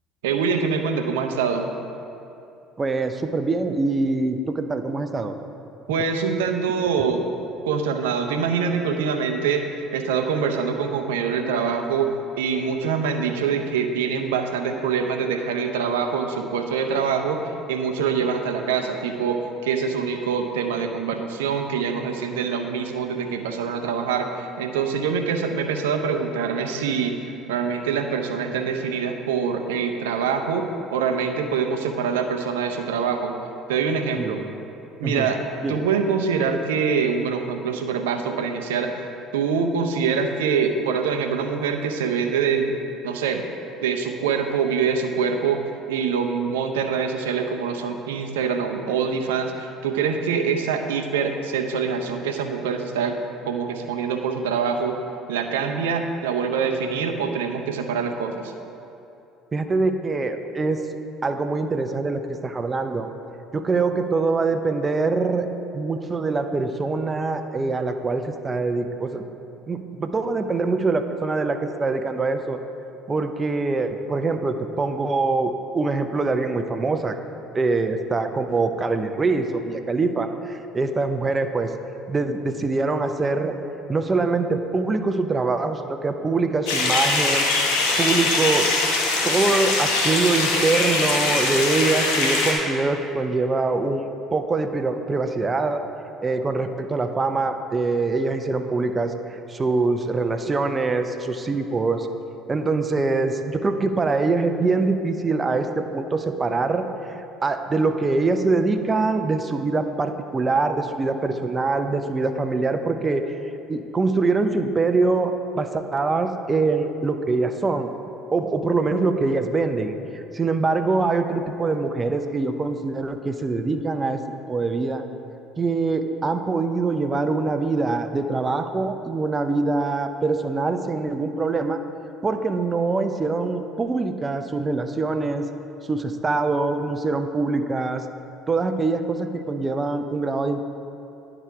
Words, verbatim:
Eh, William, ¿qué me cuentas? ¿Cómo has estado? Pues súper bien. ¿Y tú qué tal? ¿Cómo has estado? Pues un tanto consternado. Te imaginas que últimamente he estado conversando con compañeros de trabajo y muchos me han dicho de que tienen bastantes problemas de dejar el trabajo en su puesto de trabajo y muchos lo llevan hasta la casa, tipo que ese es su único tema de conversación, que ya no se sienten lo mismo desde que pasaron a trabajar. Entonces yo me, he quesa- me he empezado a preguntarme si realmente las personas están definidas por el trabajo o realmente podemos separar a la persona de su trabajo. Te doy un ejemplo. Ujú. Mira, tú Dime. puedes considerar que, bueno, un ejemplo súper vasto para iniciar, tú consideras que, por ejemplo, una mujer que se vende de, no sé, de su cuerpo, vive de su cuerpo y lo monta en redes sociales como lo son Instagram o OnlyFans, ¿tú crees que esa hipersexualización que esa mujer se está como que exponiendo por su trabajo, la cambia, la vuelve a definir o tenemos que separar las cosas? Fíjate de que es algo muy interesante lo que estás hablando. Yo creo que todo va a depender mucho de la persona eh, a la cual se está dedicando. O sea, mm, todo va a depender mucho de la persona de la que se está dedicando a eso. Porque, por ejemplo, te pongo un ejemplo de alguien muy famosa. Eh, está como Karlie Ruiz o Mia Khalifa. Estas mujeres, pues, de- decidieron hacer no solamente público su trabajo, sino que pública su imagen, público todo aquello interno de ellas que yo considero que conlleva un poco de pri- privacidad eh, con respecto a la fama. Eh, ellas hicieron públicas sus relaciones, sus hijos. Entonces, yo creo que para ellas es bien difícil a este punto separar a- de lo que ellas se dedican, de su vida particular, de su vida personal, de su vida familiar, porque construyeron su imperio basadas en lo que ellas son o, o por lo menos lo que ellas venden. Sin embargo, hay otro tipo de mujeres que yo considero que se dedican a este tipo de vida, que han podido llevar una vida de trabajo y una vida personal sin ningún problema, porque no hicieron públicas sus relaciones, sus estados, no hicieron públicas todas aquellas cosas que conllevan un grado de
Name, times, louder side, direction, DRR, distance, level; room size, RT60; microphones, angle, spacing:
voice 1, 0.2-1.7 5.9-7.2 7.6-12.1 12.4-17.4 17.7-30.7 30.9-33.4 33.7-34.4 35.0-43.4 43.8-45.6 45.9-53.2 53.4-55.0 55.3-58.5, right 6 dB, 80° right, 5 dB, 0.6 m, -24 dB
voice 2, 2.8-5.3 34.2-34.5 35.0-35.3 35.6-35.8 59.5-60.8 61.2-63.1 63.5-69.3 69.7-72.6 73.1-77.2 77.5-81.7 82.1-83.6 83.9-88.7 89.2-95.8 96.2-102.1 102.5-113.4 113.7-117.9 118.3-124.2 124.5-125.1 125.6-131.8 132.2-135.5 135.9-138.1 138.5-140.6, right 3 dB, 30° right, 8 dB, 0.6 m, -24 dB
sound 1, 86.7-92.5, left 3 dB, 70° left, 1.3 m, -22 dB
11.0 x 4.9 x 4.7 m, 2.8 s
hypercardioid pair, 60°, 0 cm